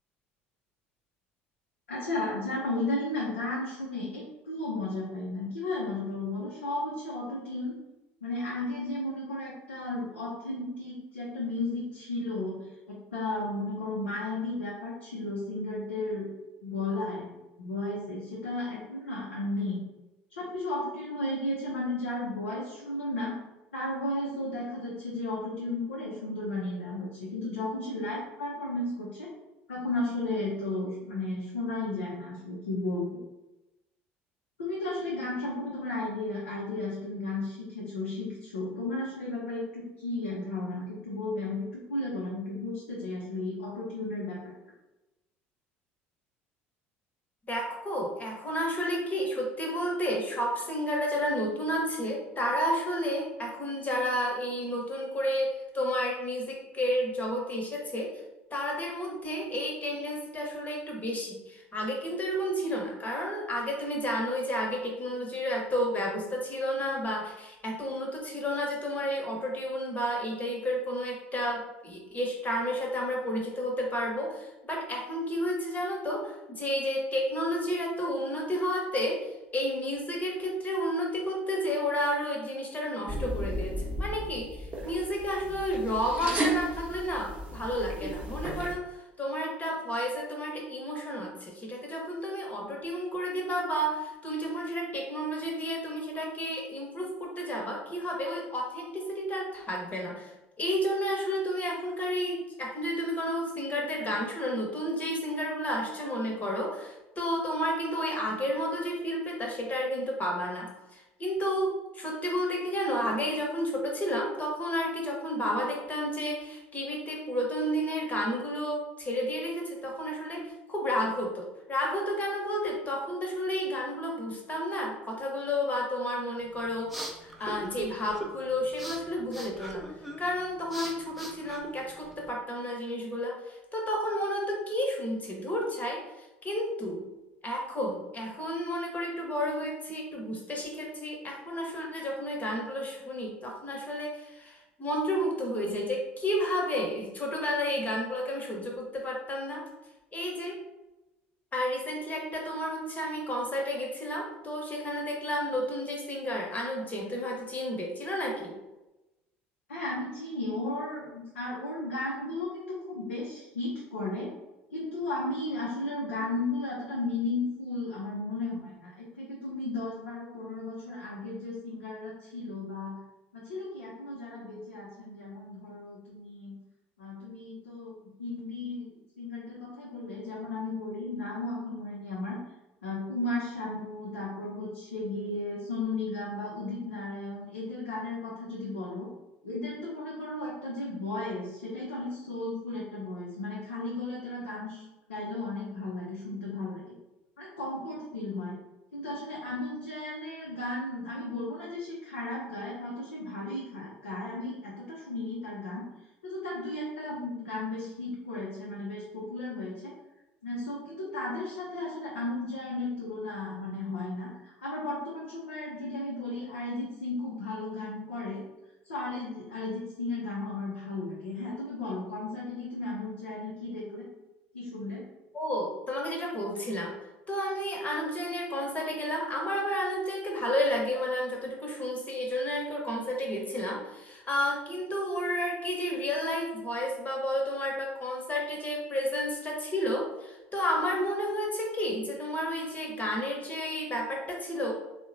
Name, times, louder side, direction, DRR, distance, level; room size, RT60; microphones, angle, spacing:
voice 1, 1.9-7.7 8.2-16.3 16.6-19.8 20.4-23.4 23.7-29.3 29.7-33.2 34.6-44.5 159.7-162.6 162.8-164.3 164.7-173.0 173.3-176.6 177.0-182.4 182.8-189.1 189.4-196.8 197.4-198.6 198.9-205.8 206.2-209.9 210.4-218.4 218.8-224.1 224.5-225.0, left 2 dB, 85° left, -5 dB, 0.5 m, -34 dB
voice 2, 47.5-58.1 58.5-129.8 130.2-137.0 137.4-149.6 150.1-150.6 151.5-158.5 225.3-227.0 227.3-244.7, equal, 25° left, -1 dB, 1.0 m, -31 dB
sound 1, 83.1-88.7, right 1 dB, 25° right, 0.8 m, -34 dB
sound 2, 126.4-132.3, right 1 dB, ahead, 0.5 m, -41 dB
3.5 x 2.2 x 2.5 m, 1.0 s
hypercardioid pair, 65°, 6 cm